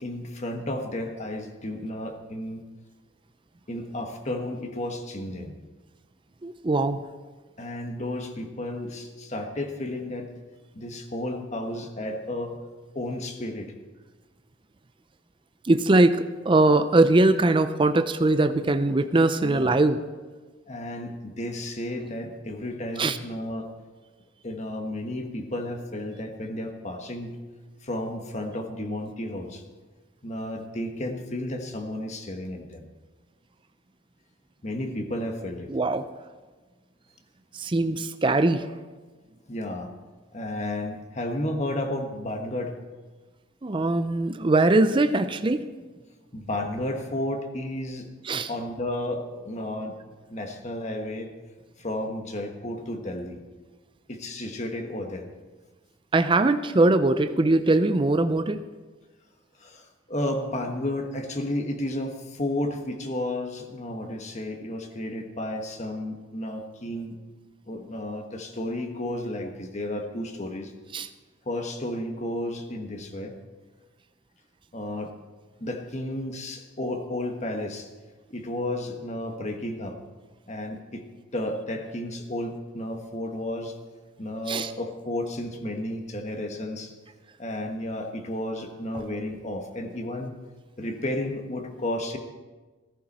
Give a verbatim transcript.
in front of their eyes during uh, in in afternoon it was changing, Wow. and those people s- started feeling that this whole house had a own spirit. It's like uh, a real kind of haunted story that we can witness in a Yeah, live. and they say that every time you know uh, you know many people have felt that when they are passing from front of Demonte house, uh, they can feel that someone is staring at them. Many people have felt it. Wow. Seems scary. Yeah, and have you heard about Bangad? Um, where is it actually? Bangad Fort is on the uh, national highway from Jaipur to Delhi. It's situated over there. I haven't heard about it. Could you tell me more about it? Uh, Bangad, actually, it is a fort which was, no, what do you say, it was created by some no, king. Uh, the story goes like this. There are two stories. First story goes in this way. Uh, the king's old, old palace, it was no, breaking up, and it uh, that king's old no, fort was no, a fort since many generations, and yeah, it was no, wearing off, and even repairing would cost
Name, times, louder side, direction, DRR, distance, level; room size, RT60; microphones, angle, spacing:
voice 1, 0.0-2.6 3.7-5.6 7.6-10.4 10.7-12.6 12.9-13.7 19.4-19.8 20.7-23.7 24.4-27.4 27.8-29.6 30.2-32.9 34.6-35.7 39.5-39.9 40.3-42.8 46.3-48.1 48.5-49.9 50.3-51.3 51.8-53.4 54.1-55.3 59.6-67.1 67.7-70.7 71.4-73.4 74.7-75.1 75.6-77.9 78.3-80.0 80.5-81.1 81.3-83.8 84.2-86.9 87.4-90.4 90.8-92.2, left 1 dB, 35° left, 4 dB, 1.3 m, -32 dB
voice 2, 6.4-7.0 15.6-20.0 23.0-23.2 35.7-36.0 37.5-38.7 43.6-45.7 48.3-48.5 56.1-58.6 70.9-71.1 84.5-84.7, right 2 dB, 25° right, 10 dB, 0.5 m, -21 dB
14.5 x 14.0 x 4.2 m, 1.3 s
head